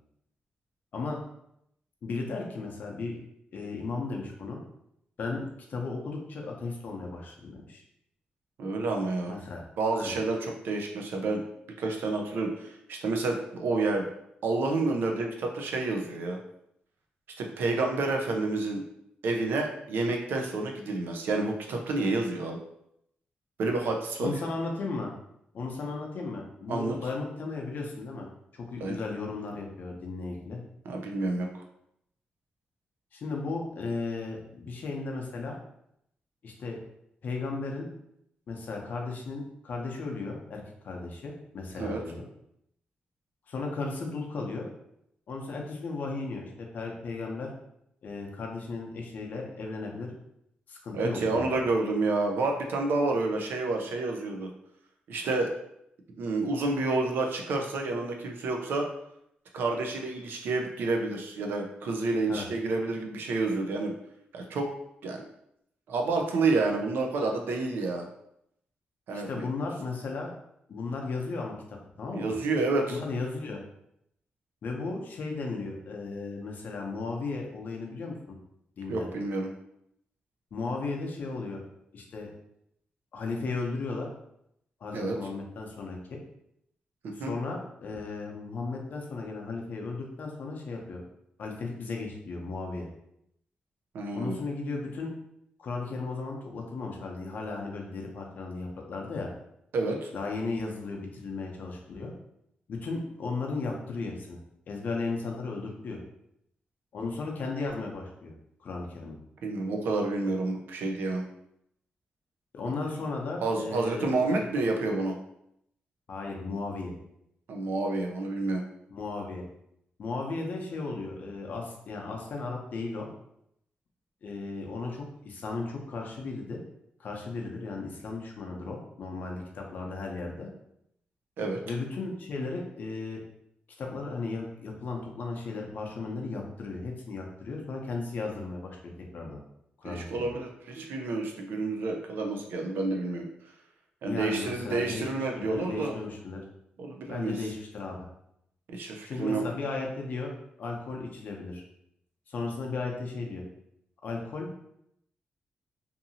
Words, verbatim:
Ama biri der ki mesela bir e, imam demiş bunu. Ben kitabı okudukça ateist olmaya başladım demiş. Öyle ama ya. Mesela Bazı hani şeyler çok değişik. Mesela ben birkaç tane hatırlıyorum. İşte mesela o yer Allah'ın gönderdiği kitapta şey yazıyor ya. İşte Peygamber Efendimizin evine yemekten sonra gidilmez. Yani bu kitapta niye yazıyor abi? Böyle bir hadis var onu sana ya. anlatayım mı? Onu sana anlatayım mı? Bu Anlat. Dayanık Tanı'yı biliyorsun değil mi? Çok Ben güzel yorumlar yapıyor dinle ilgili. ha, bilmiyorum yok. Şimdi bu e, bir şeyinde mesela işte peygamberin mesela kardeşinin kardeşi ölüyor. Erkek kardeşi mesela Evet. ölüyor. Sonra karısı dul kalıyor. Ondan sonra ertesi gün vahiy iniyor. İşte pe- peygamber e, kardeşinin eşiyle evlenebilir. Sıkıntı Evet yok ya onu da diye. gördüm ya. Var bir tane daha var öyle şey var şey yazıyordu. İşte hmm, uzun bir yolculuğa çıkarsa yanında kimse yoksa kardeşiyle ilişkiye girebilir ya da kızıyla ilişkiye Evet. girebilir gibi bir şey yazıyordu. Yani, yani çok yani abartılı yani bunlar o kadar da değil ya. Yani İşte bunlar mesela bunlar yazıyor ama kitapta tamam mı? yazıyor evet. Bunlar yazıyor. Ve bu şey deniliyor. e, mesela Muaviye olayını biliyor musun Yok dinde? bilmiyorum. Muaviye'de şey oluyor. İşte halifeyi öldürüyorlar. Hazreti Evet. Muhammed'den sonraki. Hı hı. Sonra e, Muhammed'den sonra gelen halifeyi öldürdükten sonra şey yapıyor. Halifelik bize geçti diyor Muaviye. Ondan sonra Hmm. gidiyor bütün Kur'an-ı Kerim o zaman toplatılmamış halde. Hala hani böyle deri parçalandığı yapraklarda ya. Evet. Daha yeni yazılıyor, bitirilmeye çalışılıyor. Bütün onların yaptırıyor hepsini. Ezberleyen insanları öldürtüyor. Ondan sonra kendi yazmaya başlıyor Kur'an-ı Kerim'i. Bilmiyorum o kadar bilmiyorum bir şey diyemem. Ondan sonra da Haz Hazreti e, Muhammed mi yapıyor bunu? hayır Muaviye. Ha, Muaviye onu bilmiyorum. Muaviye. Muaviye'de şey oluyor. E, as, yani aslen Arap değil o. E, ona çok İslam'ın çok karşı biridir. Karşı biridir. Yani İslam düşmanıdır o. Normalde kitaplarda her yerde. Ve Evet. bütün şeyleri e, kitapları hani yap- yapılan toplanan şeyleri parşömenleri yaptırıyor. Hepsini yaptırıyor. Sonra kendisi yazdırmaya başlıyor tekrardan Kur'an-ı Değişik Kerim'i. olabilir. Hiç bilmiyorum işte günümüze kadar nasıl geldi ben de bilmiyorum. Yani Yani değiştir mesela değiştirilme değişmiştir, diyorlar da değişmemiştir. onu Bence bilemeyiz. değişmiştir abi. Hiçbir Çünkü fikrim mesela yok. bir ayette diyor alkol içilebilir. Sonrasında bir ayette şey diyor. Alkol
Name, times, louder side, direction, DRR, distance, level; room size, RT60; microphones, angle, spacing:
voice 1, 2.0-3.2 3.5-4.6 5.2-7.8 9.3-9.6 9.9-10.1 24.2-25.1 25.5-28.3 28.5-30.6 33.1-35.5 36.4-36.8 37.2-37.9 38.5-42.2 43.5-44.7 45.3-47.5 48.0-50.1 50.7-51.6 62.3-62.5 69.1-70.3 70.7-72.4 72.9-73.6 74.6-78.4 78.8-79.1 80.5-81.6 81.9-82.3 83.1-84.1 84.8-86.2 87.1-91.0 91.4-92.9 94.1-95.1 95.6-99.3 100.1-102.1 102.7-104.4 104.7-106.0 106.9-108.3 108.6-109.2 112.5-114.2 116.1-116.9 118.9-119.5 120.0-123.1 124.2-126.6 127.0-130.5 131.7-133.2 133.8-138.8 139.1-139.4 139.8-140.3 144.0-146.4 147.1-148.1 149.0-150.3 150.6-151.6 152.3-153.4 154.0-154.6, left 3 dB, 60° left, 1 dB, 0.6 m, -35 dB
voice 2, 8.6-9.4 9.8-11.4 11.8-14.1 14.4-16.4 17.4-18.8 19.2-22.6 23.6-24.4 26.7-27.0 28.8-29.0 30.9-31.6 41.8-42.0 50.9-54.5 55.1-55.5 56.2-58.9 59.5-63.9 64.3-64.7 65.0-65.2 65.9-68.1 69.1-69.4 72.1-73.0 78.9-79.5 84.9-85.2 87.0-87.3 93.9-94.4 99.7-100.1 109.4-111.2 113.4-115.2 117.5-118.6 131.4-131.6 139.8-143.3 144.0-146.0 146.8-147.4 148.7-149.4, right 3 dB, 90° right, 2 dB, 0.5 m, -29 dB
2.7 x 2.6 x 2.7 m, 0.77 s
wide cardioid pair, 155°, 3 cm